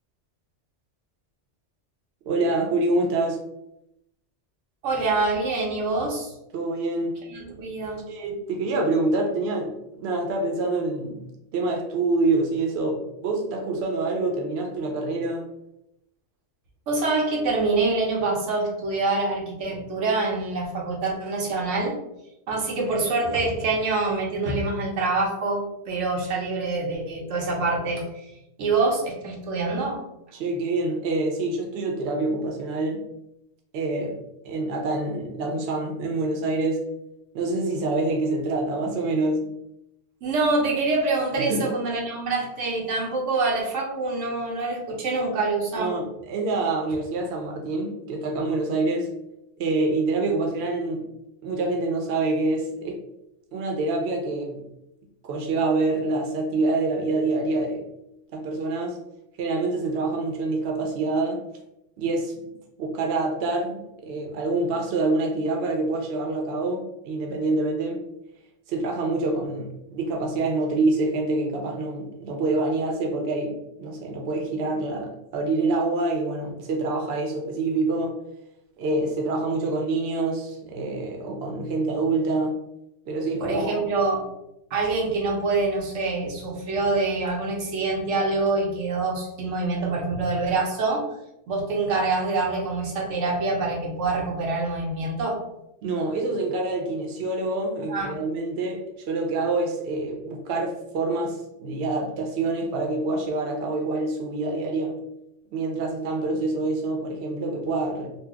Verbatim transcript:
Hola, Juli, ¿cómo estás? Hola, bien, ¿y vos? ¿Todo bien? ¿Qué onda tu vida? Che, te quería preguntar, tenía, nada, estaba pensando en tema de estudios y eso. ¿Vos estás cursando algo? ¿Terminaste una carrera? Vos sabés que terminé el año pasado de estudiar arquitectura en la Facultad Nacional, así que por suerte este año metiéndole más al trabajo, pero ya libre de toda esa parte. ¿Y vos estás estudiando? Che, qué bien. Eh, sí, yo estudio terapia ocupacional eh, en, acá en la USAM, en Buenos Aires. No sé si sabés de qué se trata, más o menos. No, te quería preguntar eso cuando la nombraste y tampoco a la Facu no, no la escuché nunca, la usamos. No, es la Universidad de San Martín, que está acá en Buenos Aires, eh, y terapia ocupacional, mucha gente no sabe qué es. Es una terapia que conlleva a ver las actividades de la vida diaria de las personas. Generalmente se trabaja mucho en discapacidad y es buscar adaptar eh, algún paso de alguna actividad para que pueda llevarlo a cabo independientemente. Se trabaja mucho con discapacidades motrices, gente que capaz no, no puede bañarse porque hay, no sé, no puede girarla, abrir el agua y bueno, se trabaja eso específico. Eh, se trabaja mucho con niños eh, o con gente adulta, pero sí, es Por como, ejemplo, alguien que no puede, no sé, sufrió de algún accidente, algo y quedó sin movimiento, por ejemplo, del brazo, vos te encargas de darle como esa terapia para que pueda recuperar el movimiento. no, eso se encarga el kinesiólogo, eh, Ah, generalmente. Yo lo que hago es eh, buscar formas y adaptaciones para que pueda llevar a cabo igual su vida diaria mientras está en proceso eso, por ejemplo, que pueda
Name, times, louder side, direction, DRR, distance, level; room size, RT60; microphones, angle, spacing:
voice 1, 2.2-3.4 6.5-7.2 8.1-11.2 11.5-15.5 30.3-33.0 33.7-36.8 37.3-39.5 41.4-41.7 45.8-49.1 49.6-51.1 51.4-53.0 53.5-54.7 55.2-57.8 58.3-59.0 59.4-61.4 62.0-62.5 62.8-68.0 68.7-78.1 78.8-82.6 83.1-83.9 95.8-105.0 105.5-108.1, right 2 dB, 65° right, 1 dB, 0.8 m, -26 dB
voice 2, 4.8-6.3 7.3-8.0 16.9-21.9 22.5-28.3 28.6-30.0 40.2-46.0 83.4-84.3 84.7-91.1 91.5-95.4 97.9-98.2, right 3 dB, 90° right, -1 dB, 1.1 m, -25 dB
2.7 x 2.0 x 3.4 m, 0.84 s
omnidirectional pair, 1.2 m